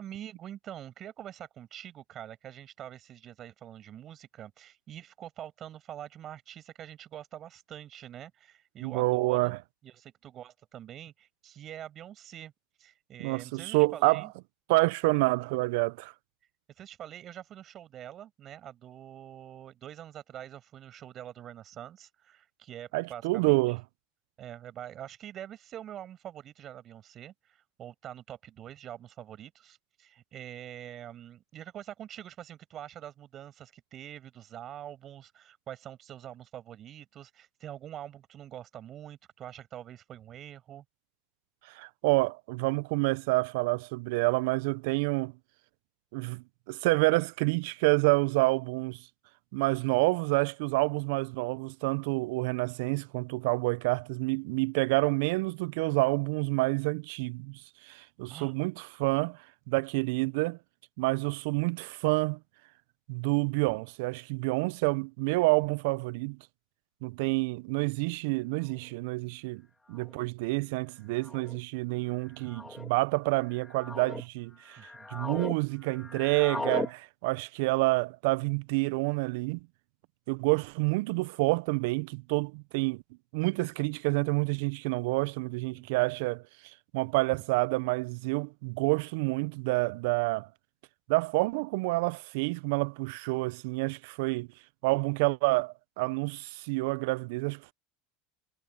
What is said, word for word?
Amigo, então, queria conversar contigo, cara, que a gente tava esses dias aí falando de música e ficou faltando falar de uma artista que a gente gosta bastante, né? Eu adoro, Boa. e eu sei que tu gosta também, que é a Beyoncé. É, não Nossa, eu sei se eu te sou falei, apaixonado pela gata. não sei se eu te falei, eu já fui no show dela, né? Há do... Dois anos atrás eu fui no show dela do Renaissance, que é Ai, que tudo! basicamente. É, é ba- acho que deve ser o meu álbum favorito já da Beyoncé, ou tá no top dois de álbuns favoritos. É, hum, e eu quero conversar contigo, tipo assim, o que tu acha das mudanças que teve, dos álbuns, quais são os seus álbuns favoritos, se tem algum álbum que tu não gosta muito, que tu acha que talvez foi um erro. Ó, vamos começar a falar sobre ela, mas eu tenho v- severas críticas aos álbuns mais novos. Acho que os álbuns mais novos, tanto o Renaissance quanto o Cowboy Cartas, me, me pegaram menos do que os álbuns mais antigos. Eu sou muito fã da querida, mas eu sou muito fã do Beyoncé. Acho que Beyoncé é o meu álbum favorito. Não tem, não existe, não existe, não existe depois desse, antes desse, não existe nenhum que, que bata para mim a qualidade de, de música, entrega. Eu acho que ela tava inteirona ali. Eu gosto muito do For também, que todo, tem muitas críticas, né? Tem muita gente que não gosta, muita gente que acha uma palhaçada, mas eu gosto muito da, da da forma como ela fez, como ela puxou, assim, acho que foi o álbum que ela anunciou a gravidez, acho que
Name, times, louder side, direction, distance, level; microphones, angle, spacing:
voice 1, 0.0-9.6 9.8-12.5 12.8-14.3 15.1-15.2 16.8-23.7 24.4-40.8 58.3-58.5 74.8-75.1 85.7-86.1, right 11 dB, 40° right, 6.9 m, -45 dB
voice 2, 8.8-9.6 13.2-14.3 14.7-16.1 22.9-23.8 41.7-45.3 46.1-49.1 49.5-59.4 59.7-60.6 61.0-62.4 63.1-66.4 67.0-69.6 69.9-74.8 75.1-79.6 80.3-83.0 83.3-86.4 86.9-90.5 91.1-94.5 94.8-97.7, right 25 dB, 65° right, 1.1 m, -28 dB
sound 1, 68.8-68.9 70.0-70.2 71.2-71.6 72.4-72.9 73.5-74.2 74.7-75.6 75.8-76.9, left 3 dB, 10° left, 3.8 m, -38 dB
hypercardioid pair, 80°, 0 cm